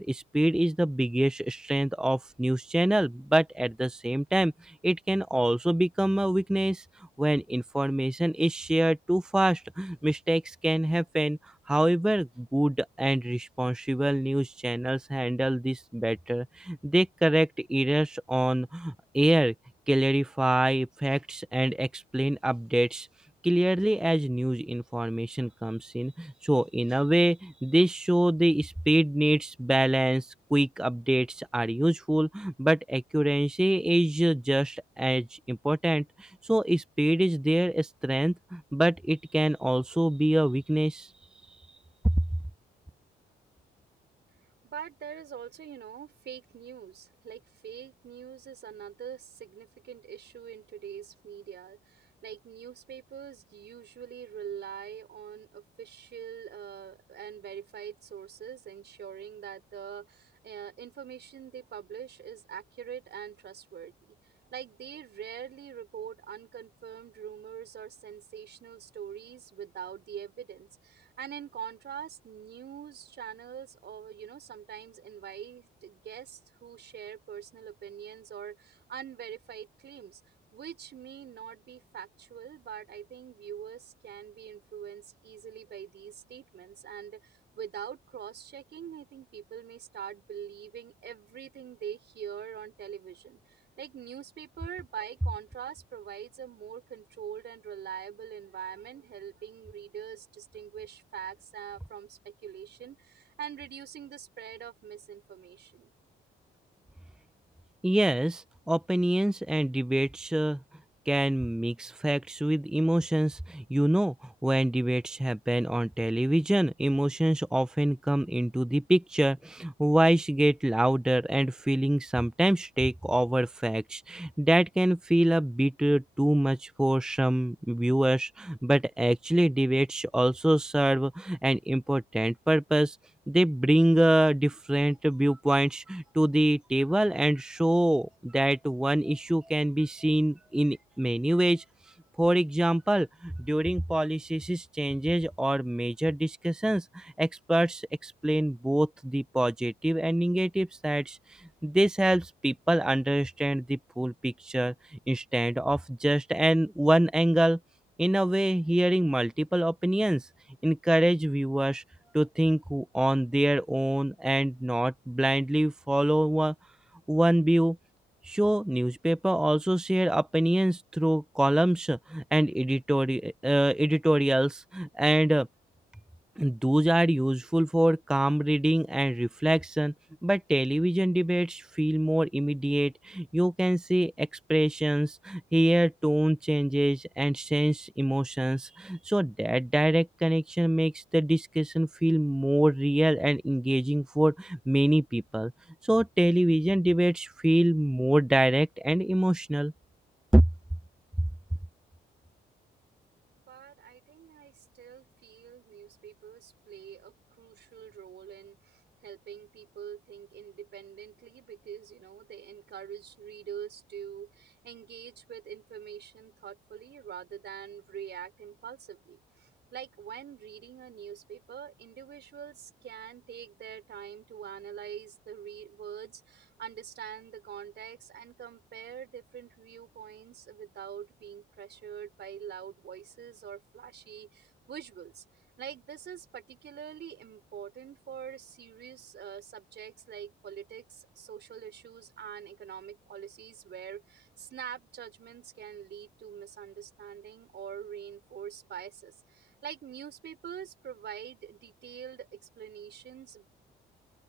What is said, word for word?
Speed is the biggest strength of news channel, but at the same time it can also become a weakness when information is shared too fast. Mistakes can happen. However, good and responsible news channels handle this better. They correct errors on air, clarify facts, and explain updates clearly as news information comes in. So in a way, this show the speed needs balance. Quick updates are useful, but accuracy is uh, just as important. So speed is their strength, but it can also be a weakness. But there is also, you know, fake news. Like, fake news is another significant issue in today's media. Like, newspapers usually rely on official uh, and verified sources, ensuring that the uh, information they publish is accurate and trustworthy. Like, they rarely report unconfirmed rumors or sensational stories without the evidence. And in contrast, news channels or you know sometimes invite guests who share personal opinions or unverified claims, which may not be factual, but I think viewers can be influenced easily by these statements. And without cross checking, I think people may start believing everything they hear on television. Like, newspaper, by contrast, provides a more controlled and reliable environment, helping readers distinguish facts uh, from speculation and reducing the spread of misinformation. Yes, opinions and debates uh, can mix facts with emotions. You know, when debates happen on television, emotions often come into the picture. Voice get louder and feelings sometimes take over facts. That can feel a bit uh, too much for some viewers, but actually debates also serve an important purpose. They bring uh, different viewpoints to the table and show that one issue can be seen in many ways. For example, during policies changes or major discussions, experts explain both the positive and negative sides. This helps people understand the full picture instead of just an one angle. In a way, hearing multiple opinions encourage viewers to think on their own and not blindly follow one, one view. So newspaper also share opinions through columns and editori- uh, editorials, and uh, those are useful for calm reading and reflection. But television debates feel more immediate. You can see expressions, hear tone changes, and sense emotions. So that direct connection makes the discussion feel more real and engaging for many people. So television debates feel more direct and emotional. But I think I still feel newspapers play a crucial role in helping people think independently, because you know they encourage readers to engage with information thoughtfully rather than react impulsively. Like, when reading a newspaper, individuals can take their time to analyze the re- words, understand the context, and compare different viewpoints without being pressured by loud voices or flashy visuals. Like, this is particularly important for serious uh, subjects like politics, social issues, and economic policies, where snap judgments can lead to misunderstanding or reinforce biases. Like, newspapers provide detailed explanations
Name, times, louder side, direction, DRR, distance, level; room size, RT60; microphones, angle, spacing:
voice 1, 0.0-11.4 11.7-19.5 19.9-23.1 23.4-41.1 107.8-110.6 111.1-133.0 133.3-141.6 142.2-157.6 158.0-160.3 160.6-161.8 162.1-166.5 167.1-167.8 168.2-175.5 176.4-179.9 180.2-195.5 195.8-199.7 200.3-200.5, right 1 dB, 5° right, 0.6 m, -25 dB
voice 2, 44.6-64.2 64.5-80.2 80.5-105.9 203.5-235.2 235.6-253.5, right 9 dB, 60° right, 5.3 m, -44 dB
open air
cardioid pair, 90°, 20 cm